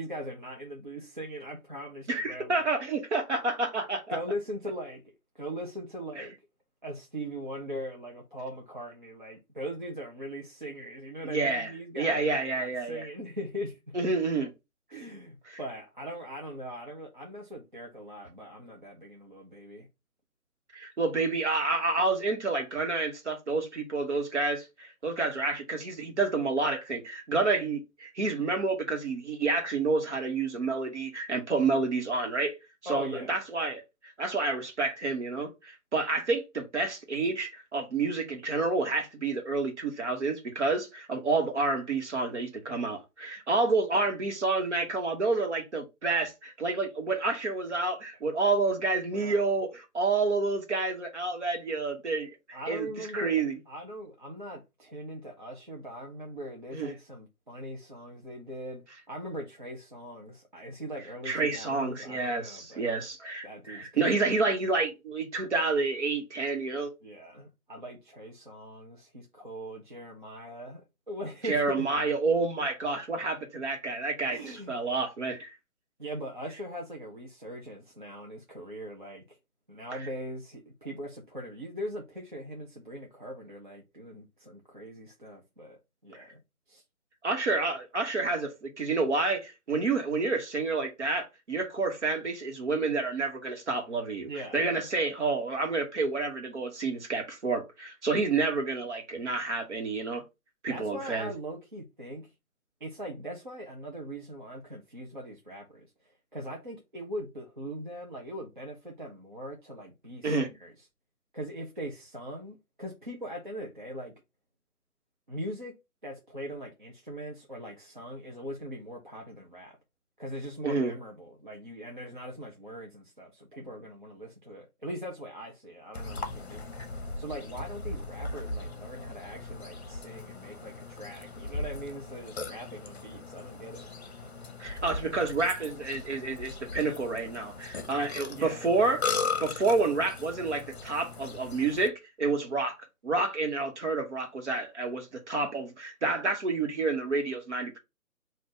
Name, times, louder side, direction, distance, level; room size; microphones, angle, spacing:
voice 1, 0.0-2.7 4.1-5.0 5.3-6.3 6.8-13.8 14.9-19.9 32.8-33.4 49.1-49.5 52.5-62.9 63.4-64.1 67.0-71.9 74.3-74.8 76.0-79.4 79.7-86.4 86.7-86.8 94.3-94.6 100.7-102.3 102.8-105.9 106.3-110.7 111.3-114.1 115.3-115.8 116.0-119.8 120.2-133.9 138.3-138.6, equal, 35° right, 0.7 m, -41 dB
voice 2, 2.1-4.2 11.2-11.7 12.0-13.1 13.9-14.5 15.5-15.6 20.7-32.5 32.8-52.9 53.1-53.6 56.7-56.9 61.2-66.9 71.4-75.5 87.2-100.2 100.6-101.3 110.2-110.5 120.6-120.9 134.6-139.0 139.4-142.8 143.0-147.8, right 3 dB, 50° right, 1.3 m, -29 dB
Burping eructation, 125.9-141.9, left 3 dB, 45° left, 0.8 m, -38 dB
3.9 x 2.5 x 4.0 m
hypercardioid pair, 175°, 44 cm